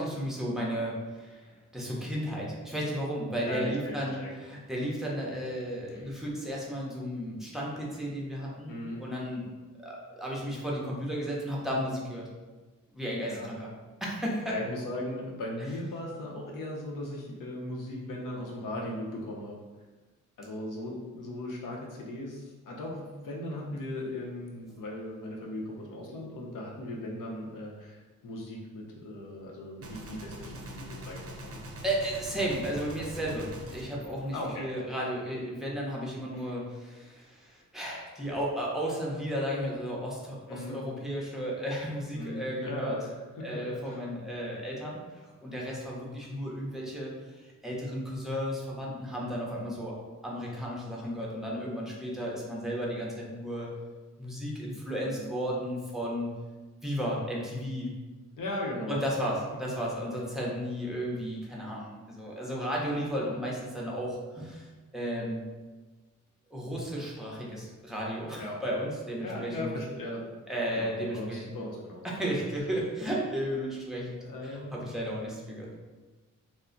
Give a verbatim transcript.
ist für mich so meine das ist so Kindheit. Ich weiß nicht warum, weil der Ja, ich lief fühle dich, dann ey. der lief dann, äh, gefühlt das erste Mal in so 'nem Stand-PC, den wir hatten. Und Mhm. dann, äh, habe ich mich vor den Computer gesetzt und habe da Musik gehört. Wie ein Ja. Geisteskranker. Ja, ich muss sagen, äh, bei mir war es dann auch eher so, dass ich, äh, Musik, wenn dann aus'm Radio mitbekommen habe. Also, so so starke CDs ah doch, wenn, dann hatten wir, ähm weil meine Familie kommt aus'm Ausland und da hatten wir, wenn dann, äh, Musik mit, äh also die die westlichen Musik reingetan. Äh, äh, same, also bei mir ist dasselbe. Ich habe auch nicht Ah, so okay. viel Radio äh, wenn, dann habe ich immer nur die Au äh, Auslandlieder, sage ich mal, so ost Mhm. osteuropäische, äh, Musik, Mhm. äh, Ja, gehört, okay. äh, von meinen, äh, Eltern. Und der Rest war wirklich nur irgendwelche älteren Cousins, Verwandten haben dann auf einmal so amerikanische Sachen gehört und dann irgendwann später ist man selber die ganze Zeit nur Musik-influenced worden von Viva, MTV. Ja, genau. Und das war's, das war's. Und sonst halt nie irgendwie, keine Ahnung. Also also Radio lief halt meistens dann auch, ähm, russischsprachiges Radio Ja. bei uns Ja, ja, dementsprechend bestimmt, ja. äh, Bei uns dementsprechend bei uns genauso. dementsprechend Ja, ja. habe ich leider auch nicht so viel gehört.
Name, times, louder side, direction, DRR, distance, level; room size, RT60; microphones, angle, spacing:
voice 1, 0.0-9.5 9.8-12.3 12.9-13.7 14.0-14.6 31.8-43.0 43.4-50.0 50.2-53.7 54.2-56.3 56.8-57.9 58.9-64.7 64.9-65.4 66.5-69.7 70.5-71.5 72.0-75.7, equal, ahead, -4 dB, 0.7 m, -34 dB
voice 2, 3.4-4.3 5.9-6.1 8.7-9.0 10.5-10.7 13.2-13.5 14.5-19.6 20.4-31.6 34.3-34.7 36.3-36.5 40.5-40.8 42.1-44.0 55.0-55.3 58.4-59.0 68.4-68.6 69.2-70.2 70.7-72.1 74.2-75.0, left 1 dB, 80° left, -2 dB, 0.8 m, -38 dB
Gunshot gunfire, 29.8-35.0, right 1 dB, 45° right, 0.6 m, -43 dB
2.2 x 2.1 x 3.8 m, 1.3 s
cardioid pair, 85°, 32 cm